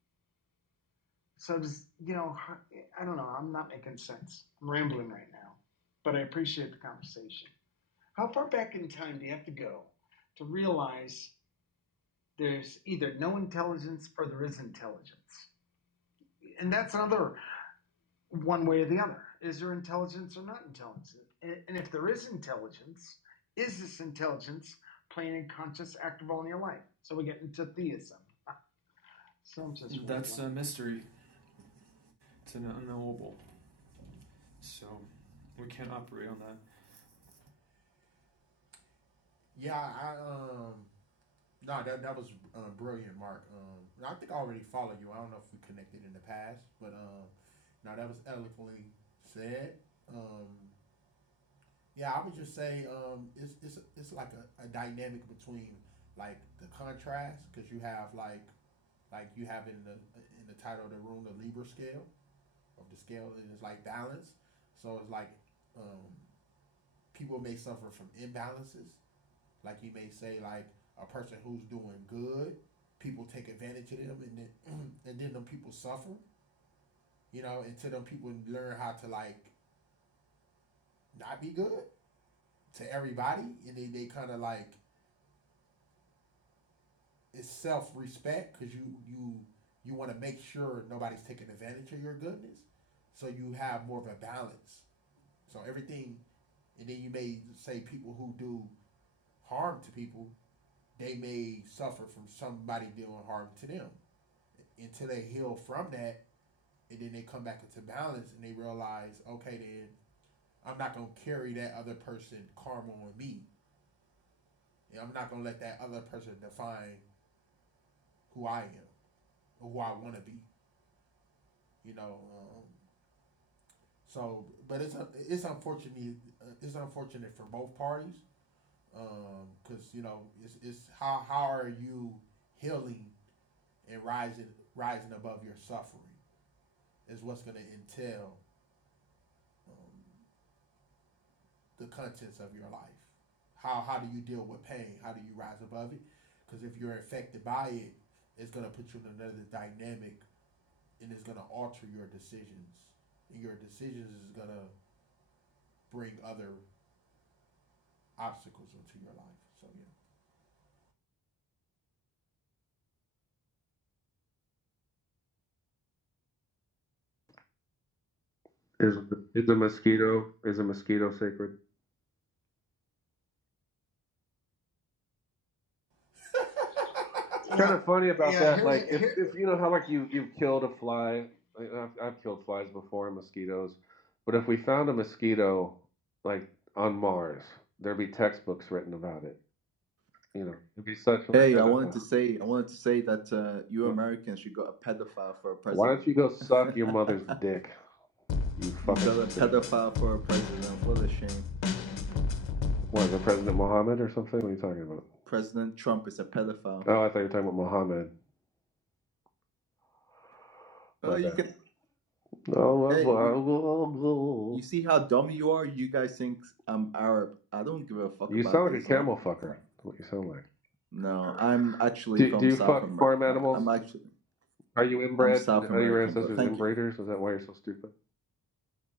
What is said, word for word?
So does, you know, I don't know. I'm not making sense. I'm rambling right now, but I appreciate the conversation. How far back in time do you have to go to realize there's either no intelligence or there is intelligence? And that's another one way or the other. Is there intelligence or not intelligence? And if there is intelligence, is this intelligence playing a conscious active role in your life? So we get into theism. So I'm just that's a mystery. It's an unknowable. So we can't operate on that. Yeah, I um, no, that that was uh, brilliant, Mark. Um, I think I already followed you. I don't know if we connected in the past, but um, no, that was eloquently said. Um, yeah, I would just say um, it's it's it's like a, a dynamic between like the contrast, because you have like like you have in the in the title of the room the Libra scale of the scale, and it's like balance. So it's like um, people may suffer from imbalances. Like you may say, like a person who's doing good, people take advantage of them, and then and then them people suffer. You know, until them people learn how to like not be good to everybody, and they, they kind of like it's self-respect, because you you you want to make sure nobody's taking advantage of your goodness, so you have more of a balance. So everything, and then you may say people who do harm to people, they may suffer from somebody doing harm to them until they heal from that, and then they come back into balance and they realize, okay, then I'm not going to carry that other person karma on me. And I'm not going to let that other person define who I am or who I want to be. You know, um, so, but it's it's unfortunate. It's unfortunate for both parties. Um, cause you know, it's, it's how, how are you healing and rising, rising above your suffering is what's going to entail, um, the contents of your life. How, how do you deal with pain? How do you rise above it? Cause if you're affected by it, it's going to put you in another dynamic, and it's going to alter your decisions, and your decisions is going to bring other obstacles into your life. So yeah. Is is a mosquito is a mosquito sacred? It's kind of funny about yeah, that. Like if, if you know how like you you've killed a fly. I've, I've killed flies before and mosquitoes, but if we found a mosquito like on Mars, there'd be textbooks written about it. You know, it'd be such. Hey, I wanted to say, I wanted to say that uh, you Americans, you got a pedophile for a president. Why don't you go suck your mother's dick? You fucking. You got a pedophile for a president. What a shame. What, is it President Mohammed or something? What are you talking about? President Trump is a pedophile. Oh, I thought you were talking about Mohammed. Oh, you can. No, hey, you, you see how dumb you are? You guys think I'm Arab. I don't give a fuck you about sound like a camel fucker. That's what you sound like. No, I'm actually do, from do you South fuck America. Farm animals? I'm actually, are you inbred? Are your ancestors inbreeders? Is that why you're so stupid?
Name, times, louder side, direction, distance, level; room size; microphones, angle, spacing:
voice 1, 1.4-5.5 6.0-7.5 8.1-9.9 10.4-11.3 12.4-15.5 16.4-17.7 18.3-28.2 28.5-28.6 29.0-30.1 177.4-177.8 178.1-179.3 179.8-179.9, left 6 dB, 50° left, 0.7 m, -35 dB
voice 2, 29.6-37.4, right 3 dB, 65° right, 1.1 m, -43 dB
voice 3, 39.5-40.9 41.6-47.3 47.8-48.9 49.2-49.7 50.1-50.7 52.0-55.8 56.2-58.4 59.1-62.1 62.8-64.3 64.8-65.3 65.7-66.2 67.1-68.9 69.6-70.7 71.0-72.5 73.0-76.2 77.3-79.4 81.1-81.9 82.7-84.7 87.3-89.5 89.8-92.5 93.1-94.8 95.5-96.2 96.8-98.7 99.4-100.3 101.0-104.0 104.8-106.1 106.9-109.9 110.6-113.4 114.9-117.0 118.3-118.8 119.6-120.4 121.8-122.7 124.1-126.1 126.4-128.2 128.9-132.2 132.6-133.1 133.9-136.2 137.1-138.3 139.7-140.2 141.8-142.9 143.6-146.0 146.5-147.9 148.4-150.1 151.0-152.8 153.3-154.7 155.9-156.6 158.2-159.3 159.6-159.8 176.1-177.7, right 3 dB, 85° right, 1.2 m, -41 dB
voice 4, 169.3-171.5 177.6-181.3 181.6-183.7 184.3-185.7 186.2-186.4 186.8-189.3 190.3-191.6 193.8-193.9 195.7-197.7 198.6-199.0 202.9-205.0 206.9-208.1 210.5-210.8 211.1-211.2 212.4-214.6 218.3-219.6 220.0-220.4 221.2-221.8 222.2-223.6 224.8-225.4 225.7-227.7, left 1 dB, 10° left, 0.3 m, -29 dB
voice 5, 191.3-195.8 198.8-201.4 205.3-206.8 211.0-211.3 212.9-213.3 214.5-216.4 216.7-217.3 217.5-219.0 220.9-223.1 223.5-223.8 225.2-226.7, right 6 dB, 35° right, 0.6 m, -29 dB
sound 1, 198.3-203.6, left 4 dB, 85° left, 0.6 m, -32 dB
4.5 x 3.0 x 3.8 m
cardioid pair, 70°, 43 cm